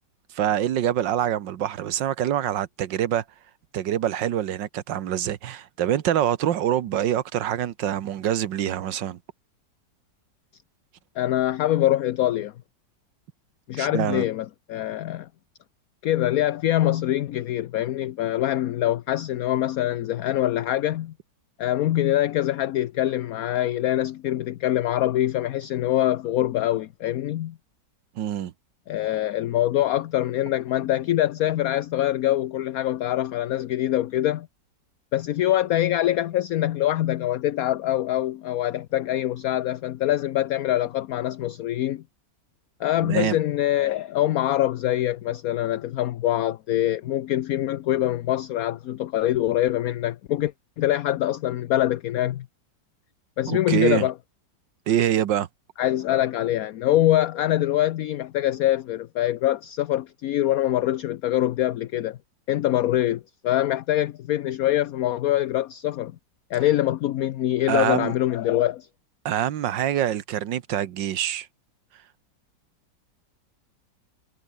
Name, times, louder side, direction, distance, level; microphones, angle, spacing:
voice 1, 0.3-3.2 3.7-9.2 13.8-14.3 28.2-28.5 43.0-43.4 53.5-54.0 54.9-55.5 67.7-68.2 69.2-71.5, right 11 dB, 80° right, 1.7 m, -25 dB
voice 2, 11.2-12.5 13.7-15.3 16.0-21.1 21.6-27.6 28.9-34.5 35.1-42.0 42.8-52.5 53.4-54.1 55.8-62.2 62.5-66.1 66.5-68.9, left 13 dB, 65° left, 1.0 m, -24 dB
omnidirectional pair, 1.9 m